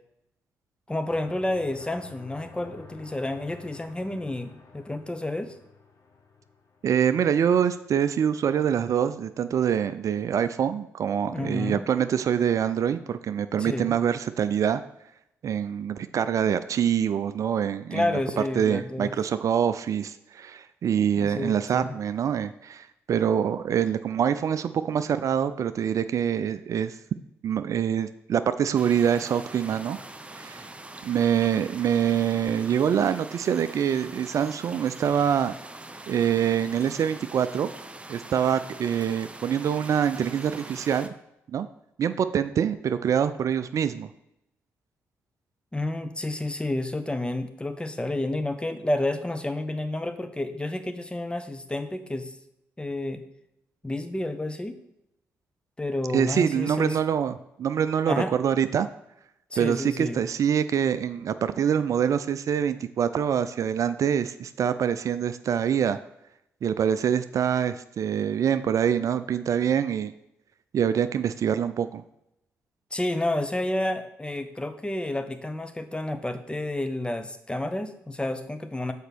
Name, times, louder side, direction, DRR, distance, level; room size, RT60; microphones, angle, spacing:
voice 1, 0.9-5.5 11.3-11.9 13.6-13.9 17.9-19.1 21.2-21.9 45.7-52.4 52.8-53.2 53.8-54.7 55.8-57.0 58.1-58.4 59.5-60.2 72.9-78.9, left 1 dB, 15° left, 9 dB, 0.8 m, -30 dB
sound 1, 1.1-7.8, left 5 dB, 60° left, 1.0 m, -50 dB
voice 2, 6.8-14.8 15.4-18.2 18.6-27.0 27.4-30.0 30.4-30.6 31.0-35.5 36.1-37.7 38.1-41.1 41.5-41.7 42.0-44.1 56.1-58.9 59.6-66.0 66.6-70.1 70.7-72.0, right 8 dB, 55° right, 12 dB, 0.4 m, -25 dB
sound 2, 28.7-41.1, right 2 dB, 15° right, 0.7 m, -43 dB
6.6 x 5.1 x 4.5 m, 0.84 s
hypercardioid pair, 40°, 7 cm